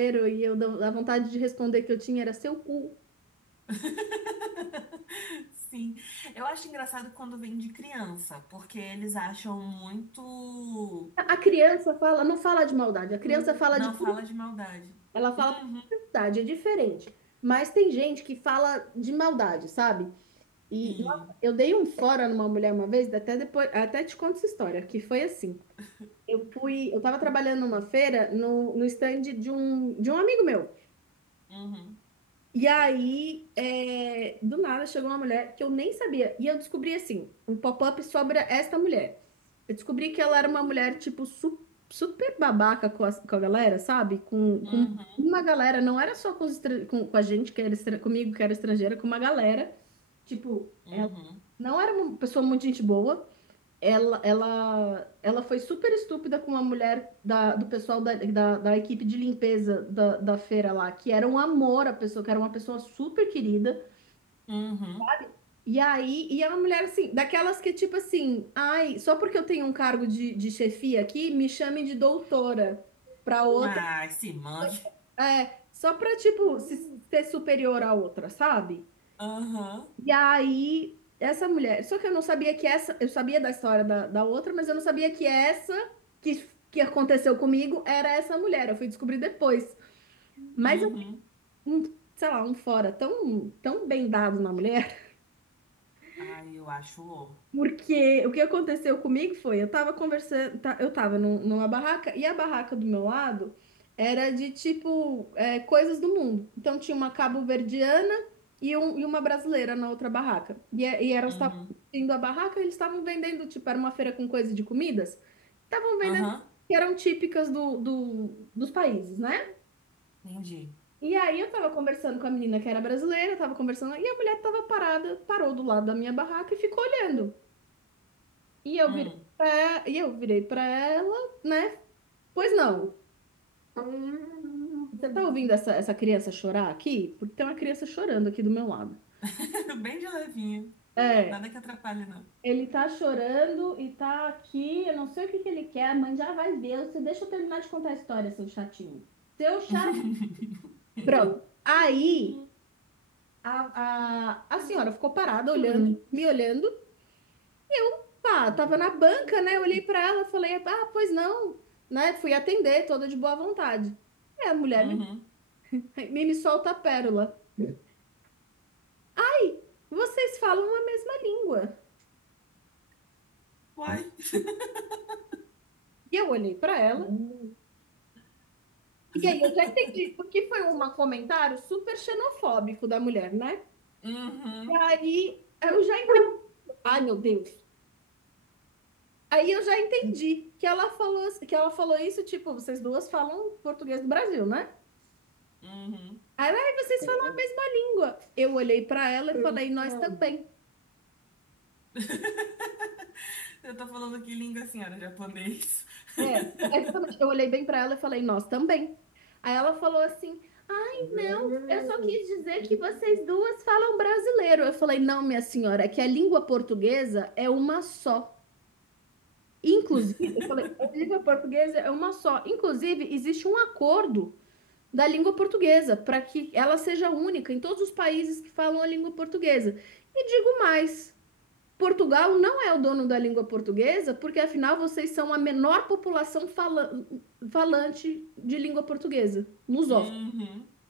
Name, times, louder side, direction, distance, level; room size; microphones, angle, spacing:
voice 1, 0.0-2.9 11.2-13.9 15.1-15.6 16.1-17.1 17.4-20.1 20.7-25.6 26.3-30.7 32.5-39.1 39.7-41.6 41.9-44.9 45.2-49.7 50.3-51.1 51.6-53.2 53.8-63.8 65.0-65.2 65.7-72.8 73.1-73.7 74.6-74.7 75.2-78.8 80.1-80.9 81.2-85.9 86.2-86.5 86.7-89.7 90.4-90.9 91.7-92.0 92.2-95.1 96.0-96.4 97.5-103.5 104.0-108.3 108.6-111.5 111.9-115.1 115.7-116.3 116.7-119.5 121.0-127.3 128.7-129.1 129.4-131.8 132.4-132.9 133.8-139.0 141.0-141.4 142.4-149.0 149.4-149.9 151.1-151.4 151.7-152.5 153.4-156.8 157.7-161.5 161.9-164.0 164.4-165.0 165.7-167.3 167.6-167.8 169.2-169.6 169.9-171.7 173.9-174.0 176.1-177.5 179.1-180.1 180.3-183.6 184.7-186.4 186.8-187.5 189.3-194.7 196.4-200.4 206.2-206.4 206.7-208.9 209.4-210.4 210.7-218.3 219.6-224.3 224.9-231.1 231.8-240.1, right 5 dB, 45° right, 0.5 m, -26 dB
voice 2, 3.7-5.5 5.7-11.1 13.7-15.0 15.4-15.8 20.8-21.3 25.8-26.5 31.5-32.0 44.6-45.3 50.8-51.4 64.5-65.1 73.6-74.8 79.2-79.9 90.6-91.2 96.2-97.3 111.3-111.7 116.0-116.4 120.2-120.7 128.9-129.2 139.2-140.8 141.3-142.3 149.7-151.3 164.8-165.2 173.8-175.4 178.1-178.2 179.4-179.9 184.0-184.8 195.6-196.2 201.9-207.0 219.9-220.9 239.9-240.7, equal, 5° left, 1.7 m, -37 dB
10.5 x 6.8 x 3.5 m
head